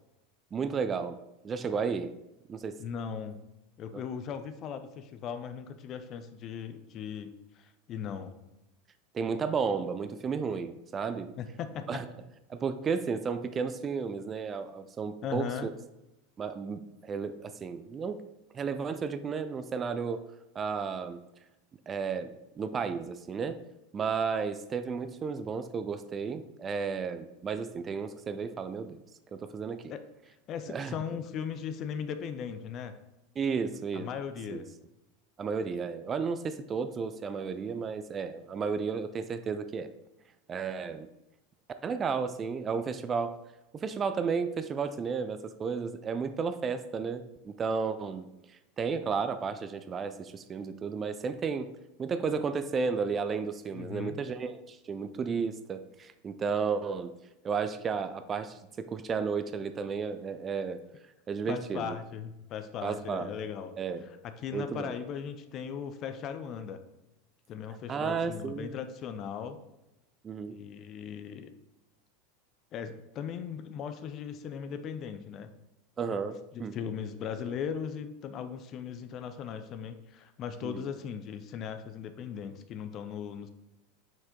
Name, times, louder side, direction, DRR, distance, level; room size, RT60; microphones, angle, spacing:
voice 1, 0.5-1.2 1.4-2.1 2.5-2.8 3.9-4.0 9.1-11.3 11.9-12.0 12.5-15.7 16.4-18.2 18.5-20.2 20.5-21.2 21.9-23.6 23.9-29.0 29.3-29.9 30.7-31.0 33.4-34.1 34.5-34.6 35.4-39.9 40.5-41.1 41.8-43.4 43.7-48.3 48.8-51.7 52.0-57.1 57.4-60.8 61.3-62.0 62.8-63.3 63.8-64.0 64.5-64.9 67.9-68.7 70.2-70.6 76.0-76.8 80.6-80.8, right 5 dB, 25° right, 11 dB, 0.4 m, -33 dB
voice 2, 2.8-3.4 3.8-8.3 11.4-12.0 15.2-15.7 29.9-30.0 30.5-33.0 33.9-34.6 53.7-54.2 61.5-63.7 64.0-66.8 67.5-69.6 70.5-71.5 72.7-75.5 76.1-76.2 76.5-83.5, left 7 dB, 40° left, 9 dB, 0.6 m, -38 dB
6.0 x 4.9 x 3.7 m, 0.94 s
figure-of-eight pair, 80°, 0 cm